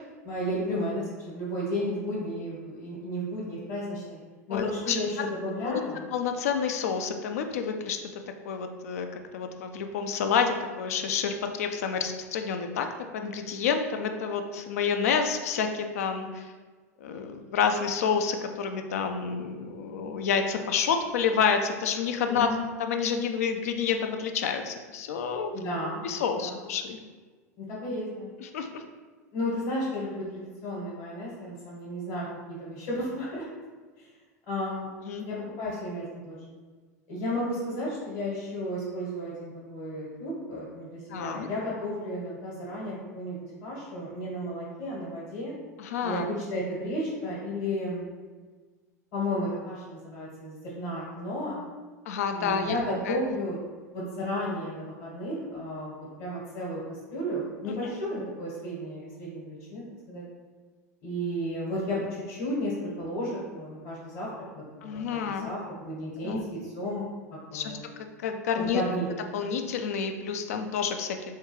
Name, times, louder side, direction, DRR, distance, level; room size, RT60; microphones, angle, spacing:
voice 1, 0.2-4.2 4.5-6.0 22.3-22.6 25.5-26.1 26.4-26.6 27.6-28.3 29.3-33.5 34.0-34.1 34.5-34.9 35.2-36.5 37.1-45.5 46.0-48.1 49.1-51.6 52.3-53.6 53.9-60.2 61.0-64.3 64.5-67.8 68.5-69.1, equal, 55° left, -6 dB, 1.3 m, -33 dB
voice 2, 4.5-5.0 5.6-5.8 6.1-8.0 8.4-12.9 13.1-16.5 17.0-22.5 22.8-25.5 26.0-27.0 28.4-28.8 35.0-35.2 41.1-41.5 45.8-46.3 52.1-52.8 53.1-53.2 57.7-57.9 64.8-65.5 66.2-66.5 67.5-67.8 68.2-68.8 69.3-71.2, left 6 dB, 70° left, 6 dB, 0.4 m, -29 dB
4.4 x 2.4 x 3.1 m, 1.4 s
figure-of-eight pair, 85°, 9 cm